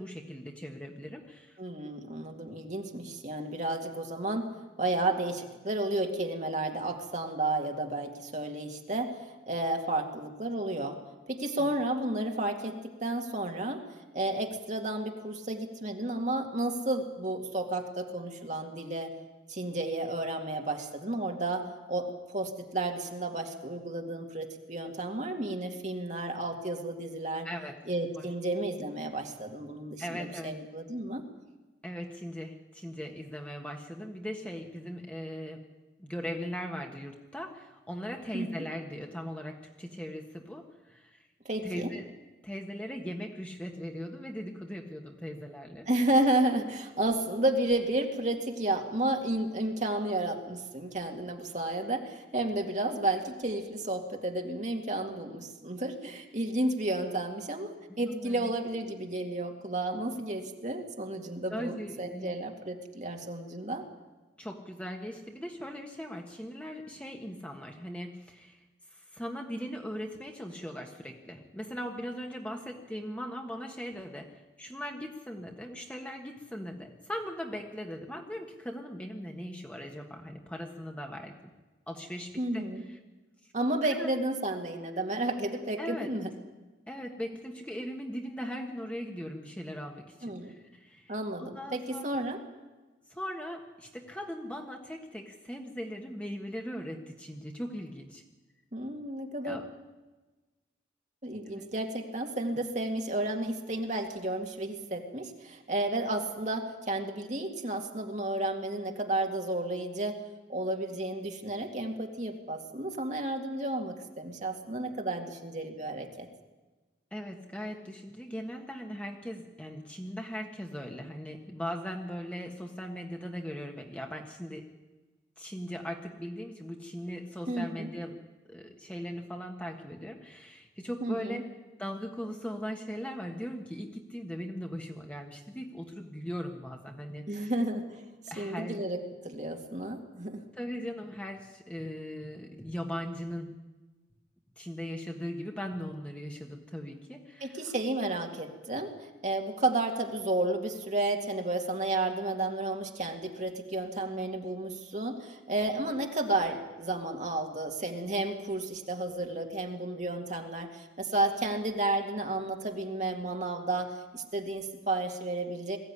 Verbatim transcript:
bu şekilde çevirebilirim. Hımm, anladım, ilginçmiş. Yani, birazcık o zaman bayağı değişiklikler oluyor kelimelerde, aksanda ya da belki söyleyişte, eee, farklılıklar oluyor. Peki, Evet. sonra bunları fark ettikten sonra, eee, ekstradan bir kursa gitmedin ama nasıl bu sokakta konuşulan dili, Çince'yi öğrenmeye başladın? Orada o Post-it'ler dışında başka uyguladığın pratik bir yöntem var mı? Yine filmler, alt yazılı diziler, Evet, eee, var. Çince mi izlemeye başladın? Bunun dışında Evet, bir şey evet. uyguladın mı? Evet, Çince Çince izlemeye başladım. Bir de şey, bizim, eee, görevliler vardı yurtta. Onlara Hı hı. teyzeler diyor. Tam olarak Türkçe çevirisi bu. Teyze Peki. teyzelere yemek rüşvet veriyordum ve dedikodu yapıyordum teyzelerle. Aslında bire bir pratik yapma in imkânı yaratmışsın kendine bu sayede. Hem de biraz belki keyifli sohbet edebilme imkânı bulmuşsundur. İlginç bir yöntemmiş ama etkili olabilir gibi geliyor kulağa. Nasıl geçti sonucunda bu şeyler, pratikler sonucunda? Çok güzel geçti. Bir de şöyle bir şey var, Çinliler şey insanlar, hani, sana dilini öğretmeye çalışıyorlar sürekli. Mesela o biraz önce bahsettiğim manav bana şey dedi, "Şunlar gitsin." dedi, "Müşteriler gitsin." dedi. "Sen burada bekle." dedi. Ben diyorum ki kadının benimle ne işi var acaba? Hani, parasını da verdim. Alışveriş Hı bitti. hı. Ama Kadın bekledin sen de yine de. Merak edip bekledin Evet, mi? evet bekledim çünkü evimin dibinde her gün oraya gidiyorum bir şeyler almak için. Hımm. Anladım. Ondan Peki, sonra sonra? sonra, işte, kadın bana tek tek sebzeleri, meyveleri öğretti Çince. Çok ilginç. Hımm, ne kadar Ya ilginç. Gerçekten seni de sevmiş, öğrenme isteğini belki görmüş ve hissetmiş, eee, ve aslında kendi bildiği için aslında bunu öğrenmenin ne kadar da zorlayıcı olabileceğini düşünerek empati yapıp aslında sana yardımcı olmak istemiş. Aslında ne kadar düşünceli bir hareket. Evet, gayet düşünceli. Genelde, hani, herkes, yani, Çin'de herkes öyle. Hani, bazen, böyle, sosyal medyada da görüyorum. E ya, ben şimdi Çince artık bildiğim için bu Çinli Hı sosyal hı. medya, ııı, şeylerini falan takip ediyorum. E, Hı çok, böyle, hı. dalga konusu olan şeyler var. Diyorum ki ilk gittiğimde benim de başıma gelmişti deyip oturup gülüyorum bazen. Hani, Şimdi her gülerek hatırlıyorsun, ha? Tabii canım, her, eee, yabancının Çin'de yaşadığı gibi ben de onları yaşadım tabii ki. Peki, şeyi merak ettim. Eee, bu kadar tabii zorlu bir süreç, hani, böyle, sana yardım edenler olmuş, kendi pratik yöntemlerini bulmuşsun, eee, ama ne kadar zaman aldı senin hem kurs, işte, hazırlık hem bu yöntemler? Mesela kendi derdini anlatabilme, manavda istediğin siparişi verebilecek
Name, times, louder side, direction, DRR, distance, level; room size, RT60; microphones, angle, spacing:
voice 1, 0.0-1.6 11.6-11.7 27.4-27.8 28.1-28.3 30.0-30.5 31.8-35.6 36.0-41.3 41.6-42.1 42.4-45.9 57.9-58.5 61.5-62.3 64.4-68.6 68.9-74.3 74.6-81.3 81.9-83.0 83.8-84.1 85.8-86.1 86.9-91.1 91.4-92.2 93.1-98.2 99.4-99.6 101.4-101.6 117.1-124.6 125.4-128.2 128.5-131.4 131.8-137.5 138.2-138.8 140.5-143.5 144.6-147.7, equal, 5° left, 3 dB, 1.4 m, -39 dB
voice 2, 1.6-11.0 11.3-13.8 14.1-19.1 19.5-27.5 27.9-31.2 38.3-38.7 41.5-41.9 45.9-63.8 82.4-82.8 83.5-86.3 90.2-90.5 91.1-92.4 98.7-99.6 101.2-110.2 110.5-116.3 127.5-127.9 131.0-131.4 137.3-138.0 138.4-140.4 147.4-165.8, right 2 dB, 40° right, 3 dB, 2.2 m, -32 dB
21.0 x 15.0 x 9.8 m, 1.2 s
head